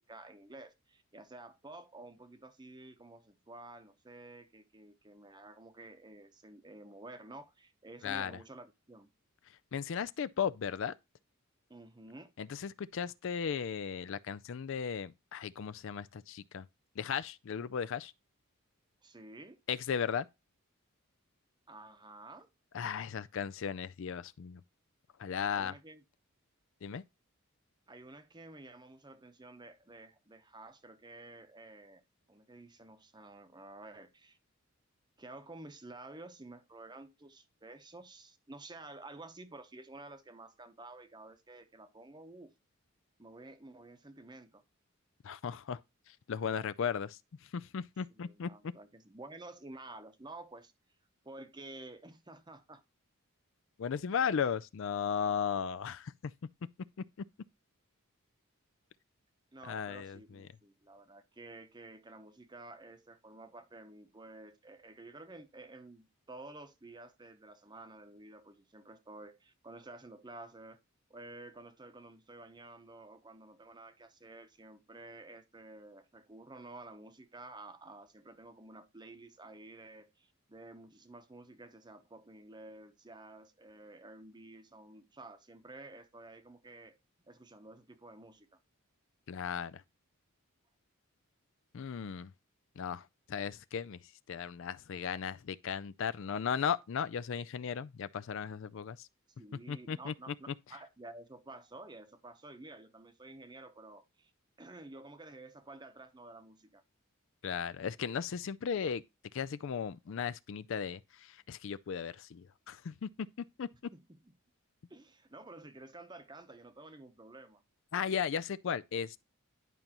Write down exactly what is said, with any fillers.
en inglés, ya sea pop o un poquito así como sensual, no sé, que, que, que me haga como que eh, se, eh, mover, ¿no? Eso me llama Claro. mucho la atención. Mencionaste pop, ¿verdad? Ujú. Entonces escuchaste la canción de... Ay, ¿cómo se llama esta chica? ¿De Hash? ¿Del grupo de Hash? Sí, ¿Ex de verdad? ajá. Ah, esas canciones, Dios mío. Hay una Ojalá. que, Dime. hay una que me llama mucho la atención de, de, de Hash, creo que eh, una que dice, no sé, a ver, ¿qué hago con mis labios si me ruegan tus besos? No sé, al- algo así, pero sí es una de las que más cantaba y cada vez que, que la pongo, uff, me voy, me voy en sentimiento. Los buenos recuerdos. Sí, la verdad que sí. Buenos y malos, ¿no? Pues porque Buenos y malos. No. no, Ay, pero Dios sí, sí, mío. sí, la verdad que, que, que la música este, forma parte de mí, pues, eh, eh, que yo creo que en, en todos los días de, de la semana, de mi vida, pues yo siempre estoy, cuando estoy haciendo clases, eh, cuando estoy, cuando me estoy bañando, o cuando no tengo nada que hacer, siempre este, recurro, ¿no? A la música, a, a- siempre tengo como una playlist ahí de, de muchísimas músicas, ya sea pop en inglés, jazz, eh, R and B, son, o sea, siempre estoy ahí como que escuchando ese tipo de música. Claro. Mm, no, ¿sabes qué? Me hiciste dar unas ganas de cantar. No, no, no, no, yo soy ingeniero, ya pasaron esas épocas. Sí, no, no, no, ah, ya eso pasó, ya eso pasó. Y mira, yo también soy ingeniero, pero yo como que dejé esa parte de atrás, no de la música. Claro, es que no sé, siempre te queda así como una espinita de, es que yo pude haber sido. No, pero si quieres cantar, canta, yo no tengo ningún problema. Ah, ya, ya sé cuál es.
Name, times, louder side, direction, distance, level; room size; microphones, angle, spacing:
voice 1, 0.0-9.1 11.7-12.3 19.0-19.6 21.7-22.5 25.5-26.0 27.9-32.0 32.3-34.4 35.2-42.5 43.2-44.6 48.1-50.7 51.2-52.8 59.5-70.8 71.1-87.0 87.3-88.5 99.4-104.3 104.6-106.8 113.9-114.2 114.9-117.6, right 2 dB, 20° right, 0.8 m, -51 dB
voice 2, 9.7-10.9 12.4-16.7 17.0-18.1 19.7-20.3 22.7-24.6 25.2-25.7 26.8-27.0 45.2-45.8 46.1-47.2 47.5-48.5 53.8-56.3 59.7-60.5 89.3-89.8 91.7-92.3 92.8-94.0 94.3-99.1 99.7-100.3 107.4-109.0 109.3-113.1 113.6-113.7 117.9-119.2, left 7 dB, 60° left, 0.4 m, -36 dB
11.0 x 5.3 x 2.9 m
head